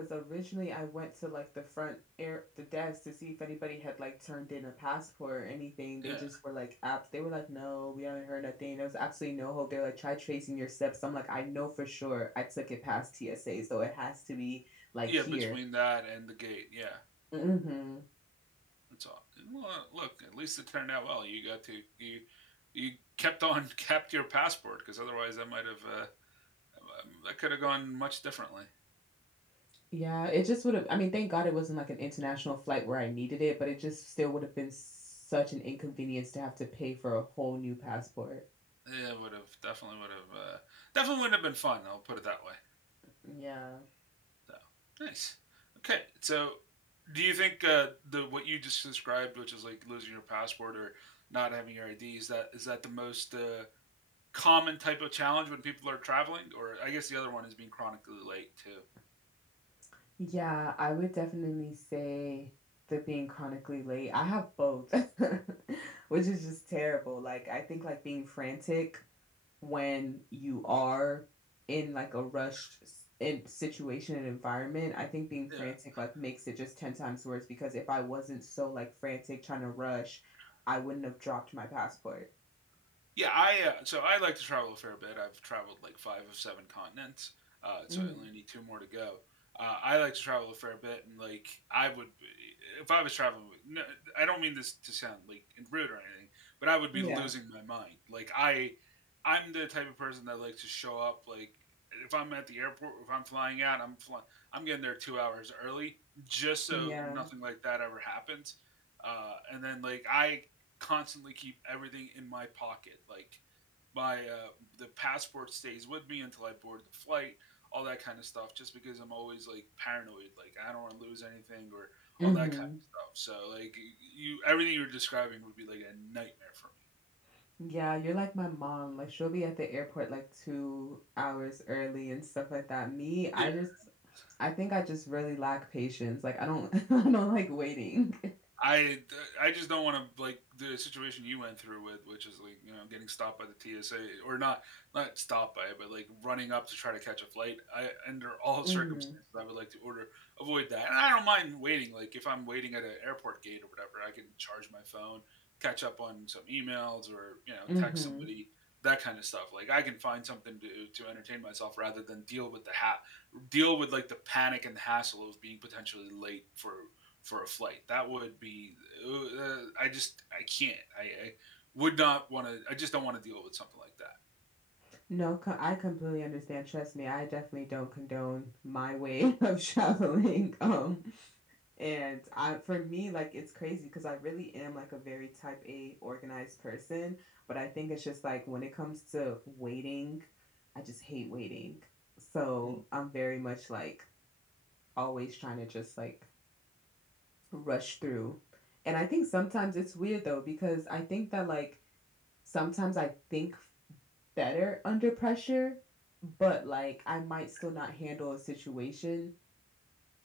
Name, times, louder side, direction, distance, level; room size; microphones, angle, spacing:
voice 1, 0.0-15.5 17.3-18.0 29.9-38.4 43.2-43.8 60.2-62.5 62.9-65.4 65.7-68.9 69.6-71.2 71.7-72.7 73.2-80.3 80.7-82.2 87.9-88.3 96.9-97.3 106.7-107.3 122.2-122.8 127.6-133.7 134.1-138.3 148.6-149.2 157.7-158.3 175.1-181.3 181.8-190.2 190.7-191.8 192.3-193.9 195.0-196.1 197.5-198.4 198.8-201.7 202.5-203.6 204.4-205.8 206.2-209.3, equal, ahead, 1.4 m, -36 dB
voice 2, 15.1-17.0 19.0-22.2 22.7-26.1 26.8-28.7 38.9-42.6 44.5-44.6 45.0-45.4 45.8-46.6 47.1-53.7 54.3-58.8 75.5-76.0 83.2-87.3 87.6-89.2 89.5-98.7 99.2-101.5 101.9-104.2 104.5-105.9 106.2-108.4 109.0-110.4 110.8-113.2 113.9-114.5 114.8-117.3 117.7-121.9 122.2-122.7 122.9-126.5 133.3-133.6 134.1-134.2 138.6-149.0 149.3-155.2 155.6-158.4 158.8-166.9 167.2-174.1 192.6-192.8, right 4 dB, 85° right, 1.0 m, -36 dB
6.3 x 4.7 x 3.1 m
head